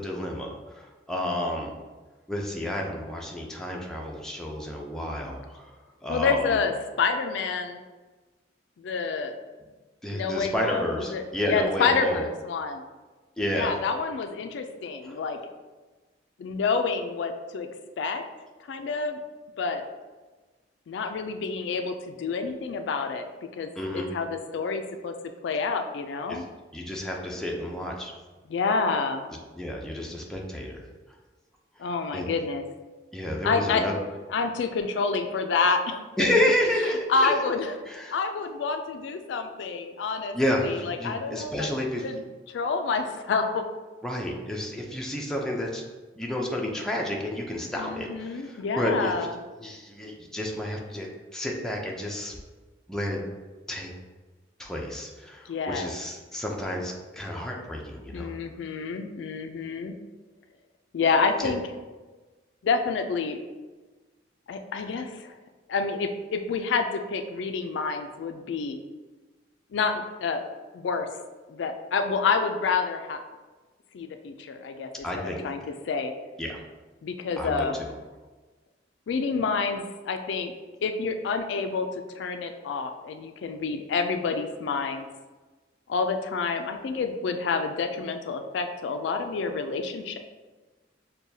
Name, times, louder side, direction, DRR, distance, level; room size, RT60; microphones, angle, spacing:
voice 1, 0.0-1.7 2.3-5.7 6.0-6.6 10.0-12.2 13.4-13.8 15.0-15.2 23.8-24.1 26.3-26.4 26.7-28.1 29.6-30.8 32.1-32.3 33.1-34.0 36.2-37.3 37.9-38.1 40.3-42.0 44.0-45.8 46.2-49.1 49.6-52.3 52.9-53.2 53.7-53.9 54.6-58.3 61.4-61.5 75.0-75.4 76.4-76.6 77.4-77.7, left 1 dB, 5° left, -1 dB, 0.4 m, -30 dB
voice 2, 6.1-7.8 8.8-9.4 10.1-12.8 13.5-15.4 16.4-17.7 18.0-18.2 18.7-19.2 19.6-19.8 20.9-25.1 25.4-26.4 28.5-29.3 31.8-32.6 33.4-33.9 34.3-36.3 36.9-37.8 38.1-42.2 42.5-43.6 47.8-49.3 55.5-55.9 58.1-60.0 60.9-61.6 62.6-63.4 64.5-65.4 65.7-68.8 69.7-70.5 70.7-71.1 71.5-73.2 73.9-74.9 75.2-75.6 75.9-76.1 77.0-77.8 79.1-80.5 80.8-81.9 82.2-85.1 85.9-90.2, left 4 dB, 75° left, 7 dB, 0.3 m, -28 dB
6.2 x 2.2 x 2.7 m, 1.3 s
head